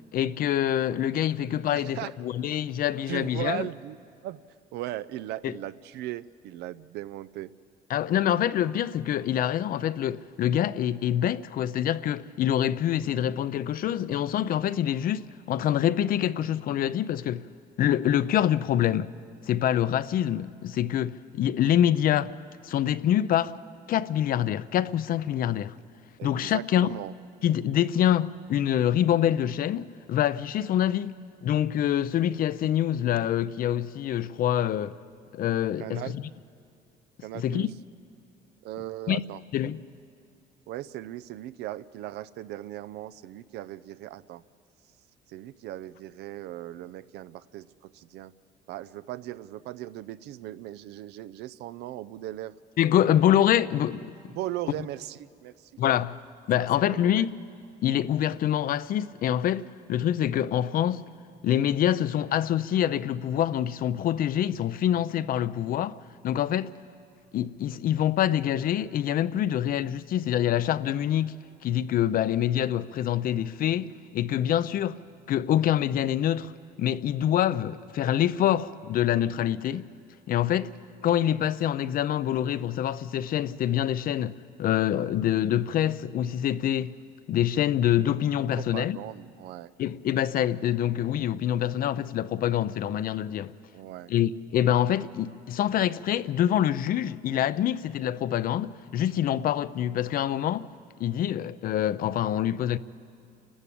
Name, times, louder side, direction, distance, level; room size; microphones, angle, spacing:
voice 1, 0.1-3.7 5.4-5.5 7.9-17.4 17.8-19.1 19.5-22.3 22.6-23.6 23.9-25.7 26.2-26.9 27.4-35.0 35.3-36.2 37.3-37.7 39.1-39.2 39.5-39.8 52.8-54.3 55.8-56.2 56.5-57.4 57.8-61.0 61.4-66.0 66.2-66.7 67.3-75.0 75.3-76.5 76.8-79.8 80.3-80.7 81.0-86.9 87.3-89.0 89.8-93.5 94.1-100.7 101.0-102.8, left 11 dB, 60° left, 0.6 m, -26 dB
voice 2, 1.7-2.1 3.1-4.0 4.2-4.4 4.7-7.5 26.2-27.1 35.8-36.2 37.2-37.7 38.6-39.4 40.7-44.4 45.3-48.3 48.7-52.5 54.3-55.8 56.6-57.3 88.6-89.7 93.7-94.1, right 14 dB, 80° right, 0.5 m, -38 dB
30.0 x 12.5 x 8.5 m
cardioid pair, 110°, 17 cm